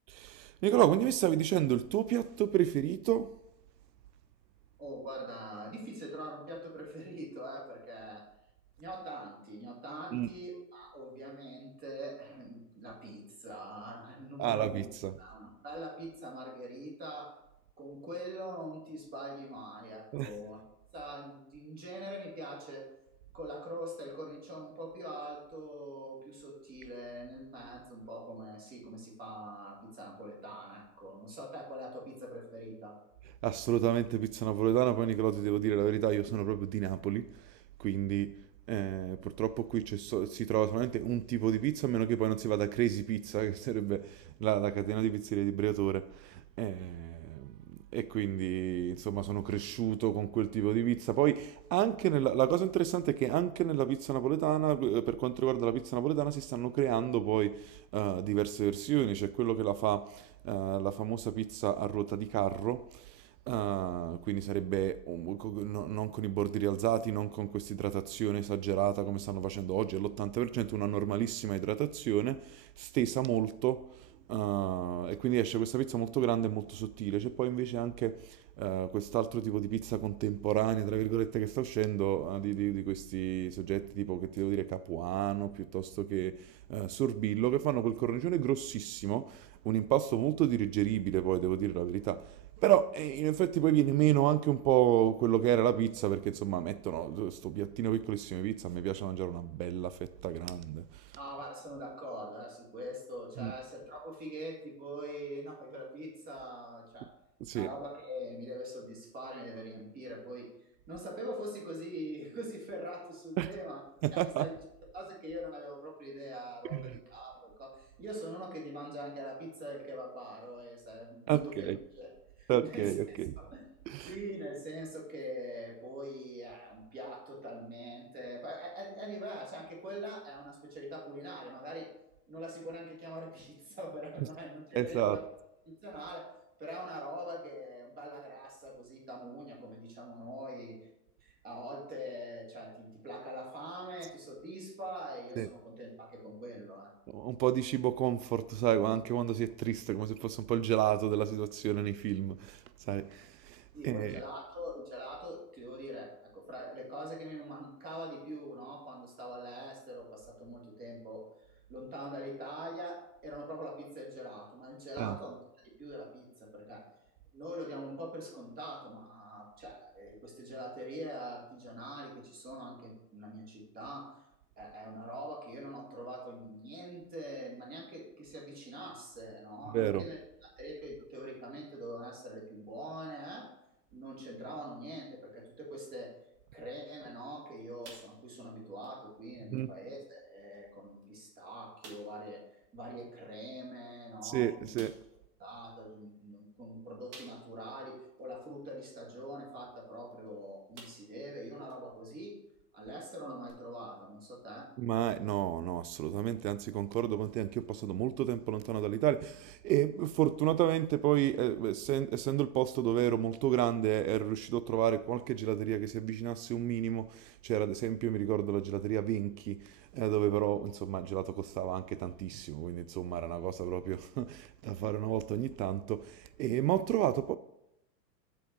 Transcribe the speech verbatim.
Nicolò, quindi mi stavi dicendo il tuo piatto preferito? Oh, guarda, difficile trovare un piatto preferito, eh, perché ne ho tanti, ne ho Mm. tanti, ma ovviamente ehm, la pizza, il Ah, numero la uno, pizza. una bella pizza margherita, con quello non ti sbagli mai, ecco. La pizza in genere mi piace con la crosta e il cornicione un po' più alto, più sottile nel mezzo, un po' come, sì, come si fa la pizza napoletana, ecco. Non so a te qual è la tua pizza preferita? Assolutamente pizza napoletana, poi Nicolò ti devo dire la verità, io sono proprio di Napoli, quindi eh, purtroppo qui c'è so- si trova solamente un tipo di pizza, a meno che poi non si vada a Crazy Pizza, che sarebbe la, la catena di pizzerie di Briatore. Eh, e quindi insomma sono cresciuto con quel tipo di pizza. Poi anche nella, la cosa interessante è che anche nella pizza napoletana, eh, per quanto riguarda la pizza napoletana, si stanno creando poi eh, diverse versioni. C'è quello che la fa eh, la famosa pizza a ruota di carro, eh, quindi sarebbe un- co- no- non con i bordi rialzati, non con questa idratazione esagerata come stanno facendo oggi all'ottanta per cento, una normalissima idratazione, stesa molto, eh, e quindi esce questa pizza molto grande e molto sottile. C'è poi invece anche eh, quest'altro tipo di pizza contemporanea, tra virgolette, che sta uscendo, eh, di, di- di questi soggetti tipo, che ti devo dire, Capuano, piuttosto che eh, Sorbillo, che fanno quel cornicione grossissimo, un impasto molto digeribile, poi devo dire la verità. Però eh, in effetti poi viene meno anche un po' quello che era la pizza, perché insomma mettono questo piattino piccolissimo di pizza, a me piace mangiare una bella fetta grande. No, ma sono d'accordo, eh, su questo, Mm. cioè, se troppo fighetti poi, no, perché la pizza, cioè, è una Sì. roba che mi deve soddisfare, mi deve riempire, poi non sapevo fossi così, così ferrato sul tema, cioè, mi stai dicendo cose che io non avevo proprio idea, ruota di carro, co- io sono uno che ti mangia anche la pizza del kebabaro, e sei un punto Ok, feroccio, ok, nel ok. senso, sì, nel senso che poi è un piatto talmente... poi È, è, è diverso, cioè anche quella è una specialità culinaria, magari non la si può neanche chiamare pizza, però non, è- non c'entra niente con la Esatto. pizza tradizionale, però è una roba che è bella grassa, così tamugna, come diciamo noi, a volte cioè, ti, ti placa la fame, ti soddisfa e io Sì. sono contento anche con quello. Eh. Un po' di cibo comfort, sai, anche quando si è triste, come se fosse un po' il gelato della situazione nei film, sai. Sì, poi il Eh, gelato, il gelato, ti devo dire, ecco, fra le cose che mi mancava di più, no? Quando stavo all'estero, ho passato molto tempo lontano dall'Italia, erano proprio la pizza e il gelato, ma il ah, gelato ancora di più della pizza, perché noi lo diamo un po' per scontato, ma cioè, eh, queste gelaterie artigianali che ci sono anche nella mia città, è è una roba che io non ho trovato in niente, ma neanche che si avvicinasse, no? Neanche vero. nelle gelaterie che teoricamente dovevano essere le più buone, eh? Non c'entravano niente, perché tutte queste creme, no? Che io sono, a cui sono abituato qui nel mio Mhm. paese, eh, con pistacchio, varie, varie creme, Sì, no? sì. Con prodotti naturali o la frutta di stagione fatta proprio come si deve. Io una roba così all'estero non l'ho mai trovata, non so te. Ma no, no, assolutamente, anzi concordo con te, anche io ho passato molto tempo lontano dall'Italia e fortunatamente poi, eh, essen- essendo il posto dove ero molto grande, ero riuscito a trovare qualche gelateria che si avvicinasse un minimo. C'era ad esempio, mi ricordo la gelateria Venchi, eh, dove però insomma il gelato costava anche tantissimo, quindi insomma era una cosa proprio da fare una volta ogni tanto. E, ma ho trovato... po-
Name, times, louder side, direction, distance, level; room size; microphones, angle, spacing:
voice 1, 0.1-3.3 10.1-10.3 14.4-15.2 20.1-20.4 33.2-38.3 38.7-47.6 47.9-101.2 103.4-103.5 107.4-107.7 113.4-113.6 114.0-114.5 116.6-117.0 121.3-121.8 122.5-123.4 123.9-124.2 134.2-134.3 134.7-135.3 145.4-145.5 147.1-154.2 165.0-165.2 179.7-180.1 189.5-189.7 194.2-195.0 204.8-227.4, right 13 dB, 85° right, 0.6 m, -31 dB
voice 2, 4.8-8.3 8.8-14.9 15.2-17.4 17.8-20.6 20.9-22.9 23.3-33.0 101.2-107.1 107.5-110.5 110.9-113.8 114.1-114.5 114.9-123.7 124.0-131.9 132.3-135.2 135.7-136.3 136.6-140.8 141.2-146.9 153.7-161.3 161.7-165.4 165.8-166.9 167.3-174.2 174.6-183.5 183.9-186.2 186.5-192.5 192.7-194.7 195.4-202.4 202.7-204.7, right 1 dB, 20° right, 1.9 m, -44 dB
sound 1, 187.8-188.5 188.8-189.0 189.6-189.7 190.5-190.6 191.0-191.1 191.8-192.2 193.9-194.0 194.8-195.2 197.1-197.7 198.2-198.3 200.1-200.3 200.7-201.2 201.7-201.8 203.5-203.6, right 3 dB, 40° right, 1.9 m, -53 dB
7.6 x 4.4 x 6.5 m
supercardioid pair, 155°, 50 cm